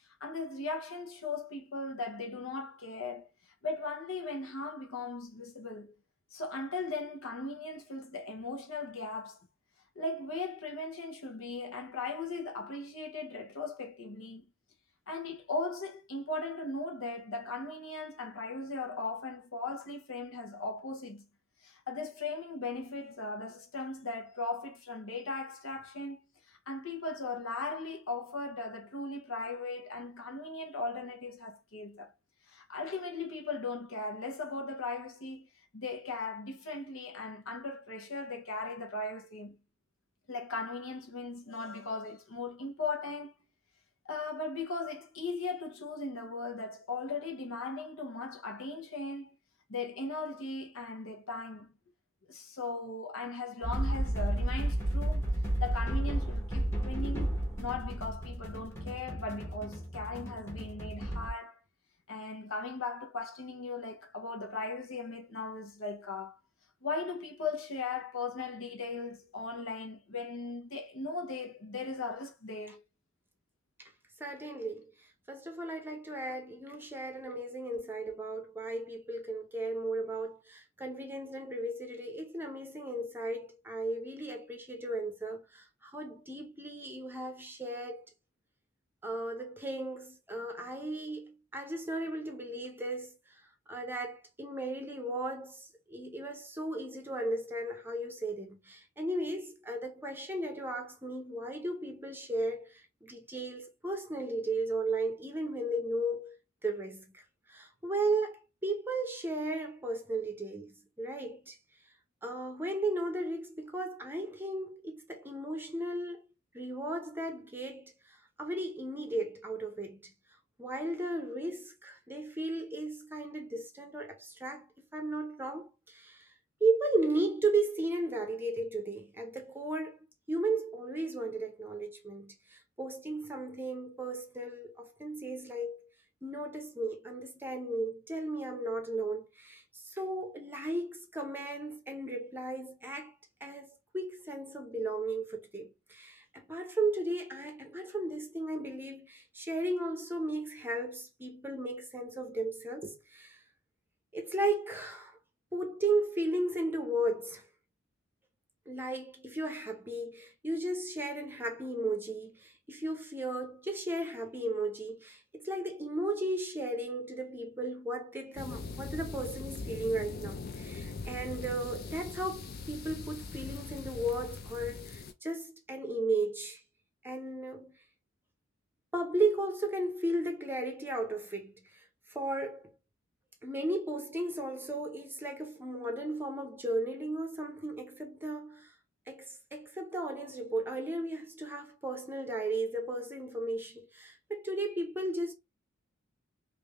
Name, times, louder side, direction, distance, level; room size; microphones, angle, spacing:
voice 1, 0.2-3.3 3.6-5.9 6.3-9.4 9.9-14.4 15.1-21.3 21.6-26.2 26.5-32.1 32.5-35.5 35.7-39.6 40.3-43.3 44.0-49.3 49.7-51.7 52.3-55.2 55.6-61.6 62.1-66.4 66.8-72.8, left 3 dB, 75° left, 0.9 m, -38 dB
sound 1, 53.6-61.3, right 1 dB, 15° left, 1.0 m, -33 dB
voice 2, 74.2-74.9 75.3-88.0 89.0-93.4 93.7-95.6 95.9-106.4 106.6-107.2 107.5-111.6 112.2-116.2 116.5-120.1 120.6-126.3 126.6-130.0 130.3-135.9 136.2-143.1 143.4-153.4 154.1-155.2 155.5-157.4 158.7-176.6 177.0-177.8 178.9-181.8 182.1-182.7 183.4-188.7 189.1-195.3, right 2 dB, 10° right, 0.7 m, -35 dB
sound 2, 168.4-175.1, left 4 dB, 50° left, 0.5 m, -41 dB
3.4 x 2.6 x 3.0 m
head